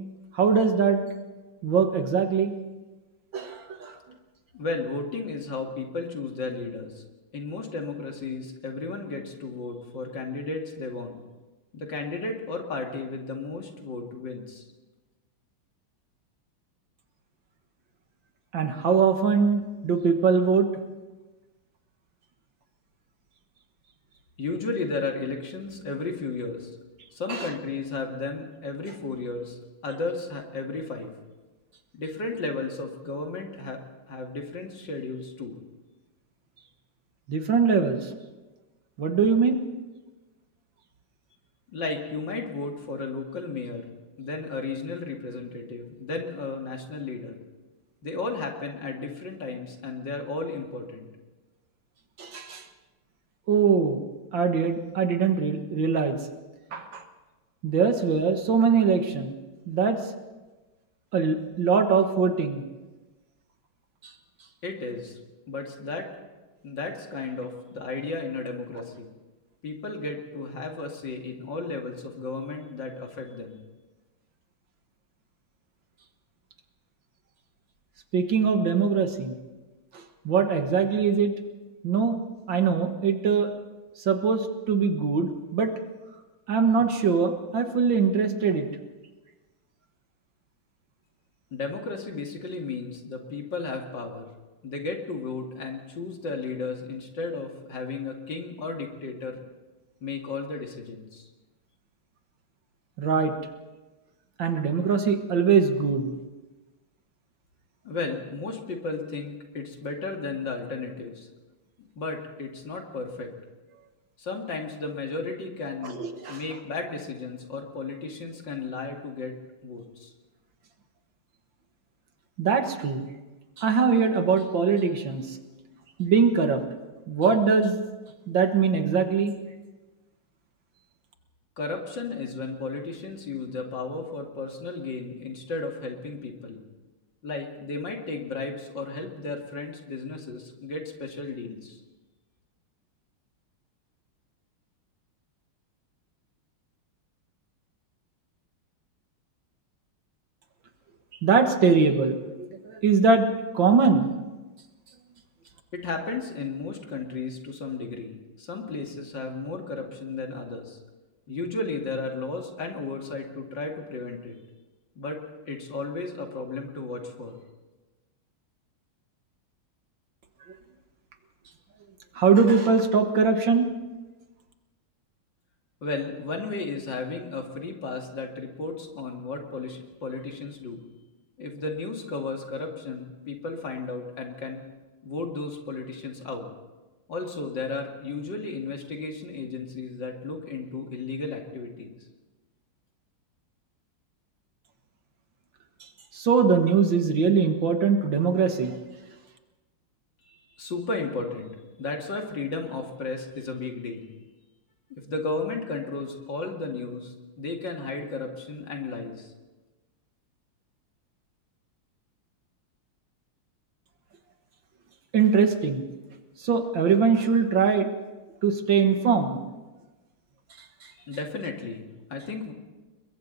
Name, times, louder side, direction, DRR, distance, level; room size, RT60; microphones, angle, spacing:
voice 1, 0.3-1.0 1.6-2.5 3.3-3.9 18.5-20.7 27.3-27.5 37.3-38.1 39.0-39.6 52.2-52.7 53.5-54.0 54.3-56.2 56.7-57.0 57.6-59.3 59.7-60.0 61.1-62.6 78.1-79.4 79.9-81.3 81.8-82.2 82.5-83.5 84.1-85.7 86.5-88.7 103.0-103.4 104.4-106.1 115.8-116.4 122.4-123.1 123.6-125.4 126.0-126.6 127.1-127.8 128.3-129.4 151.2-152.4 152.6-153.3 153.5-154.1 172.2-173.7 196.1-198.7 215.1-215.8 216.4-217.9 218.4-219.4, right 5 dB, 60° right, 6 dB, 2.1 m, -22 dB
voice 2, 4.5-7.0 7.3-11.2 11.7-14.7 24.4-26.7 27.1-31.1 31.9-33.8 34.1-35.6 41.7-43.8 44.2-47.4 48.0-51.1 64.6-65.2 65.5-66.1 66.6-69.1 69.6-73.6 91.5-94.2 94.6-99.4 100.0-101.3 107.8-111.3 111.9-113.3 114.2-116.0 116.3-119.3 119.6-120.1 131.6-136.6 137.2-141.8 155.7-160.8 161.3-164.4 165.0-167.3 175.8-180.8 181.4-184.6 185.0-186.5 187.1-191.9 200.2-204.1 204.9-209.3 221.0-222.5, left 3 dB, 55° left, 2 dB, 2.9 m, -34 dB
30.0 x 22.0 x 4.1 m, 1.2 s
omnidirectional pair, 2.3 m